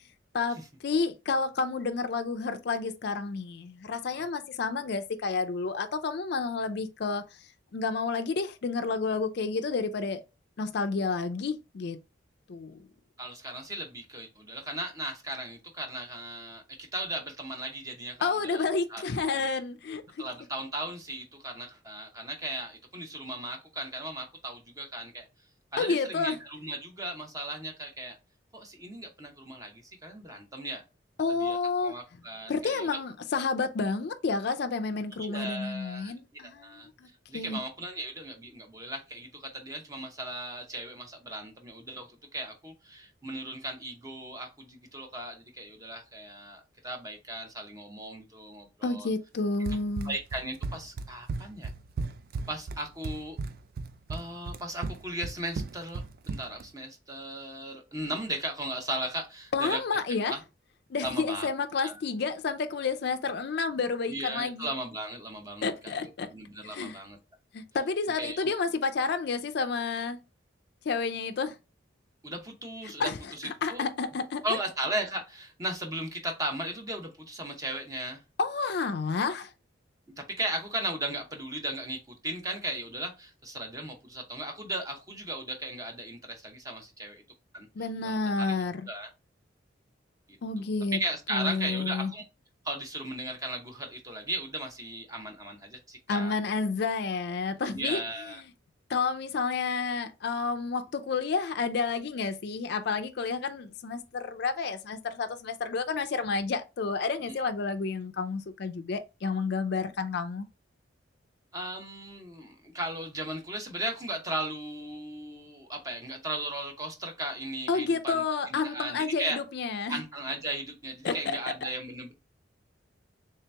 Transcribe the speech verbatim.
Tapi kalau kamu denger lagu Hurt lagi sekarang nih, rasanya masih sama nggak sih kayak dulu? Atau kamu malah lebih ke nggak mau lagi deh denger lagu-lagu kayak gitu daripada nostalgia lagi gitu? Kalau sekarang sih lebih ke udahlah karena nah sekarang itu karena, eee, kita udah berteman lagi jadinya Kak, Oh udah udah setelah balikan. setelah bertahun-tahun sih itu karena, eee, karena kayak itu pun disuruh mama aku kan, karena mama aku tahu juga kan kayak Oh karena dia gitu? sering diajak ke rumah juga masalahnya Kak, kayak, "Kok si ini nggak pernah ke rumah lagi sih? Kalian berantem ya?" Kata dia kan ke Oh, mama aku kan, berarti kayak ya udah emang sahabat banget ya Kak, sampai main-main ke Iya rumah dan lain-lain? iya. Ah, Jadi kayak oke. mamaku nanya, "Ya udah nggak bi nggak boleh lah kayak gitu," kata dia, "cuma masalah cewek masa berantem." Ya udah waktu itu kayak aku menurunkan ego aku ju gitu loh Kak, jadi kayak ya udahlah kayak kita baikan, saling ngomong gitu, Oh ngobrol. gitu. Itu baikannya itu pas kapan ya? Pas aku, eee, pas aku kuliah semester bentar aku semester enam deh Kak, kalau nggak salah Kak, dari aku Lama ya? SMA, lama Dari banget SMA kelas Kak. tiga sampai kuliah semester enam baru Iya baikan itu lagi. lama banget lama banget Kak, itu bener-bener lama banget Kak. Tapi di Jadi saat kayak itu dia masih pacaran nggak sih sama ceweknya itu? Udah putus udah putus itu kalau nggak salah ya Kak, nah sebelum kita tamat itu dia udah putus sama ceweknya. Oalah. Tapi kayak aku karena udah nggak peduli, udah nggak ngikutin kan kayak ya udahlah terserah dia mau putus atau enggak, aku udah aku juga udah kayak nggak ada interest lagi sama si cewek itu kan, udah nggak tertarik Bener. juga. Oh Gitu, tapi kayak gitu. sekarang kayak ya udah aku kalau disuruh mendengarkan lagu Hurt itu lagi, ya udah masih aman-aman aja sih Kak. Aman aza ya, tapi Iya. kalau misalnya, mmm, waktu kuliah ada lagi nggak sih? Apalagi kuliah kan semester berapa ya? Semester satu, semester dua kan masih remaja tuh, ada nggak sih Mhm. lagu-lagu yang kamu suka juga, yang menggambarkan kamu? Mmm, kalau zaman kuliah sebenarnya aku nggak terlalu apa ya, nggak terlalu roller coaster Kak, ini Oh gitu, kehidupan anteng percintaan, jadi aja kayak hidupnya. anteng aja hidupnya, jadi kayak nggak ada yang bener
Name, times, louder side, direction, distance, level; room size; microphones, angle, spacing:
voice 1, 0.3-7.2 7.7-10.2 10.6-12.0 12.5-12.9 18.2-20.0 25.8-26.4 31.2-31.9 32.5-37.1 37.3-37.6 48.8-50.2 59.5-60.3 60.9-64.7 65.6-66.3 66.6-67.0 67.5-70.2 70.9-71.6 73.0-73.2 73.4-74.6 78.4-79.5 87.7-88.9 90.4-91.0 91.3-92.1 96.1-98.0 98.9-110.5 117.7-120.0 121.0-121.5, left 4 dB, 60° left, 0.4 m, -30 dB
voice 2, 13.2-19.0 19.3-19.4 20.2-25.3 25.7-28.2 28.5-30.8 31.4-32.9 35.2-36.1 36.4-36.9 37.3-49.1 50.0-51.7 52.5-53.4 54.1-59.8 60.3-60.4 61.0-61.5 61.8-62.0 64.1-66.0 66.3-67.2 68.2-68.5 72.2-73.8 74.4-78.2 80.1-87.2 87.5-87.7 88.0-89.1 90.6-92.2 92.6-96.4 97.7-98.4 107.3-107.4 111.5-119.4 119.9-122.1, right 1 dB, 20° right, 0.8 m, -37 dB
Run, 49.7-56.7, right 3 dB, 50° right, 0.3 m, -36 dB
3.3 x 2.9 x 3.3 m
head